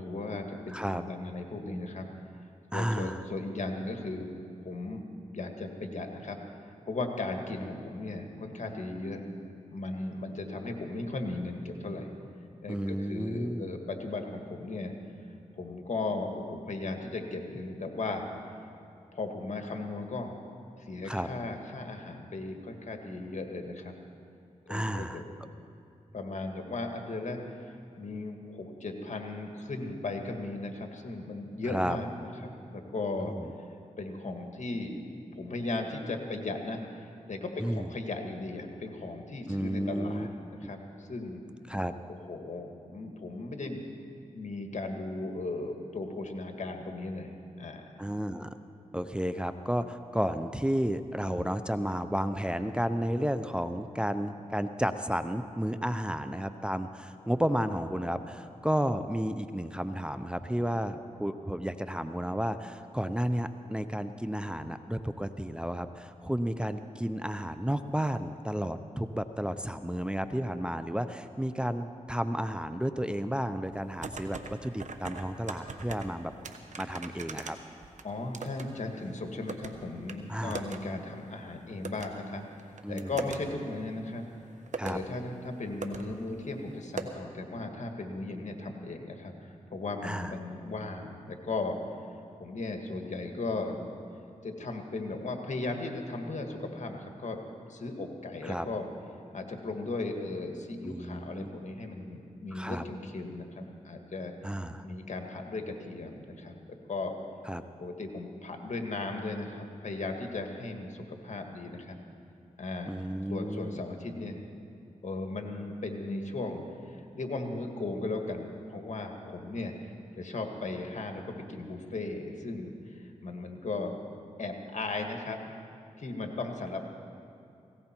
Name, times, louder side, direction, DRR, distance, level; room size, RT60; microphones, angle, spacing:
voice 1, 0.0-2.1 2.7-4.3 4.6-5.0 5.3-6.4 6.6-9.2 9.7-12.1 12.6-14.9 15.6-18.3 19.1-20.3 20.8-23.9 24.7-25.2 26.1-32.1 32.4-33.3 34.0-35.0 35.3-40.3 40.6-41.4 42.1-44.0 44.3-47.3 47.6-47.8 78.0-82.4 82.9-84.3 84.8-91.8 92.4-93.8 94.4-97.4 97.7-98.9 99.3-104.3 104.8-107.2 107.8-112.0 112.6-112.9 113.3-114.4 115.0-119.9 120.2-123.9 124.4-125.5 126.0-126.8, left 2 dB, 65° left, 4 dB, 1.7 m, -37 dB
voice 2, 0.7-1.0 2.7-3.2 12.7-13.7 21.0-21.3 24.7-25.2 31.7-32.0 33.2-33.5 37.6-37.9 39.5-40.3 40.6-40.7 41.7-41.9 48.0-48.5 48.9-76.3 76.8-77.6 80.3-80.7 82.8-83.1 84.8-85.0 90.0-90.3 98.4-98.7 100.8-101.5 102.5-102.8 104.4-104.8 107.5-107.6 112.9-113.8, equal, 5° right, 9 dB, 0.6 m, -32 dB
sound 1, 73.7-74.5 74.8-76.1 76.4-78.7 79.0-79.7 80.1-80.2 80.5-80.8 81.1-81.2 81.8-82.1 82.6-83.4 84.2-84.3 84.7-85.0 85.5-85.6 85.8-86.0 86.3-86.4 87.0-87.1, right 4 dB, 65° right, 1.1 m, -39 dB
18.0 x 17.0 x 4.5 m, 2.7 s
cardioid pair, 50°, 13 cm